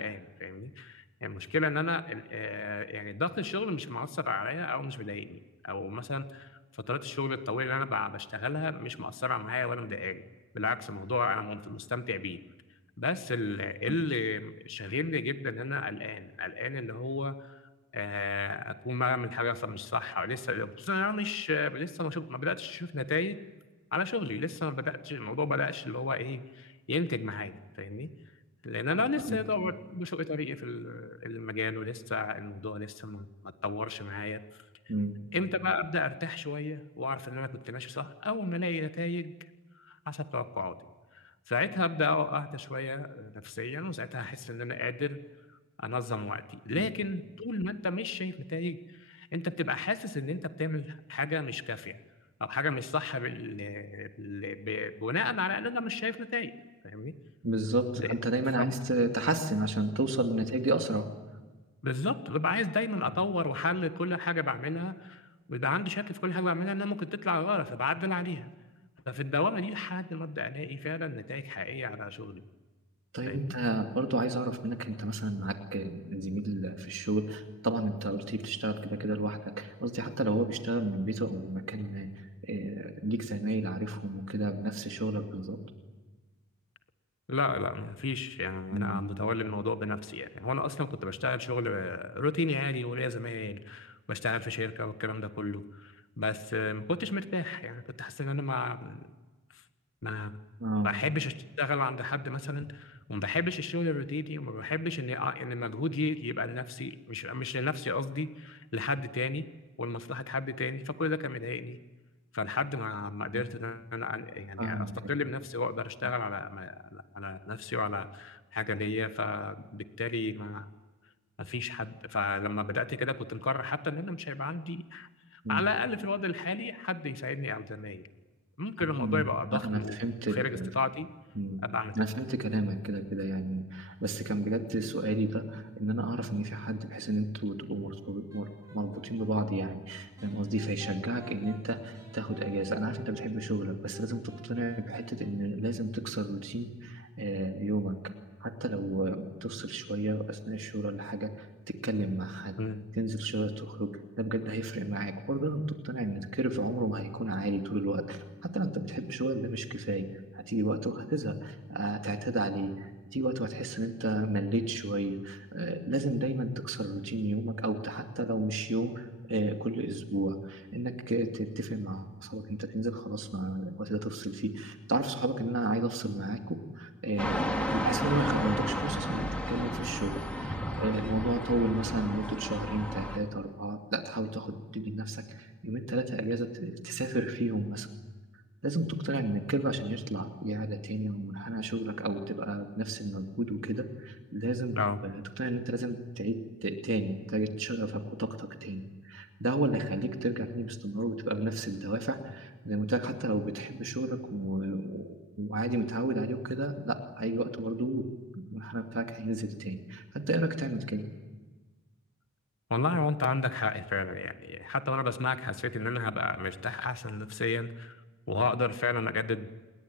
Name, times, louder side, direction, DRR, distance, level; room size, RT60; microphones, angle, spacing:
voice 1, 0.0-5.4 5.6-6.5 6.9-10.2 10.5-12.4 13.0-17.3 17.9-23.4 23.9-28.1 28.6-34.4 35.3-39.3 39.9-40.7 41.5-45.2 45.8-52.0 52.4-56.5 56.8-57.1 58.0-58.1 58.6-58.7 61.8-65.2 65.5-68.5 69.1-72.4 73.3-73.5 87.3-99.0 100.0-100.4 100.8-109.5 109.8-111.8 112.3-120.7 121.4-128.0 128.6-130.0 130.3-131.1 131.6-131.9 152.6-152.8 194.7-195.0 212.7-218.0 218.3-219.5, left 3 dB, 65° left, 11 dB, 1.4 m, -32 dB
voice 2, 34.9-35.2 57.4-61.1 73.1-82.1 82.4-85.6 88.7-89.0 100.6-101.0 113.3-113.4 114.6-114.9 125.4-125.6 128.9-130.7 131.3-131.6 131.9-148.0 148.4-151.5 151.8-152.6 152.9-153.9 154.2-160.1 160.3-187.9 188.6-194.8 195.0-208.1 208.4-211.1, right 1 dB, 65° right, 5 dB, 2.5 m, -32 dB
sound 1, 138.0-139.4 140.2-145.6, right 2 dB, 15° right, 6.8 m, -50 dB
sound 2, 177.2-183.2, equal, 5° left, 2.6 m, -33 dB
28.5 x 21.0 x 9.0 m, 1.2 s
head